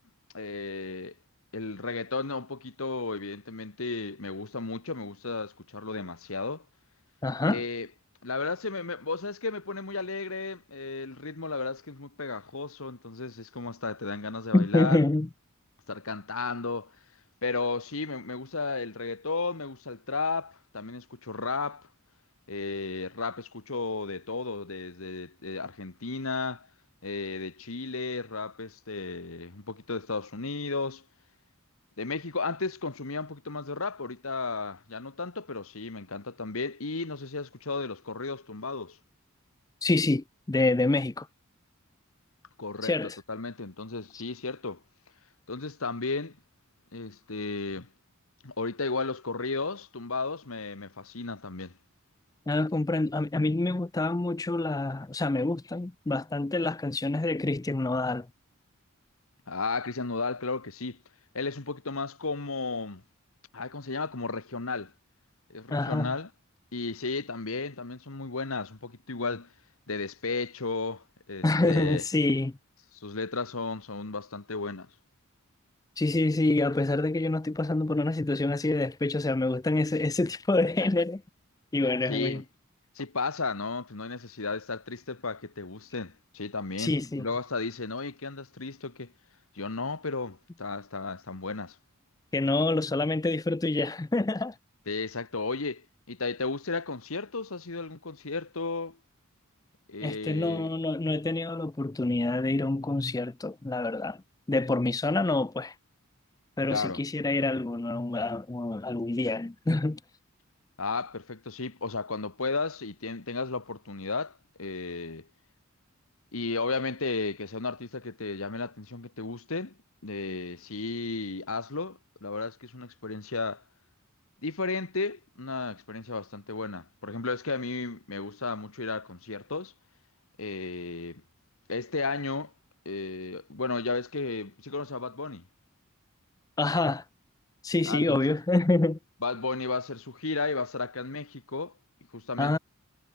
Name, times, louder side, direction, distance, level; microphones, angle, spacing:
voice 1, 0.3-1.1 1.5-6.6 7.5-7.9 8.2-15.0 15.9-16.9 17.4-21.9 22.5-26.7 27.0-31.0 32.0-39.0 42.6-42.9 43.3-44.8 45.5-46.4 46.9-47.9 48.4-51.7 59.5-61.0 61.3-63.0 63.5-64.9 65.5-66.3 66.7-69.5 69.9-72.0 73.0-74.9 82.1-82.4 82.9-89.1 89.5-91.7 94.9-99.0 99.9-100.7 106.7-107.0 110.8-115.3 116.3-119.7 120.0-123.6 124.4-129.7 130.4-131.2 131.7-132.5 132.8-135.4 137.8-138.2 139.2-141.7 142.1-142.6, left 3 dB, 80° left, 1.6 m, -34 dB
voice 2, 7.2-7.6 14.5-15.3 39.8-41.3 42.8-43.2 44.1-44.2 52.5-58.3 65.7-66.1 71.4-72.6 76.0-81.2 81.7-82.4 86.8-87.3 92.3-94.6 100.0-104.2 104.5-105.7 106.6-110.0 136.6-137.0 137.6-139.0 142.4-142.6, left 2 dB, 15° left, 0.4 m, -27 dB
head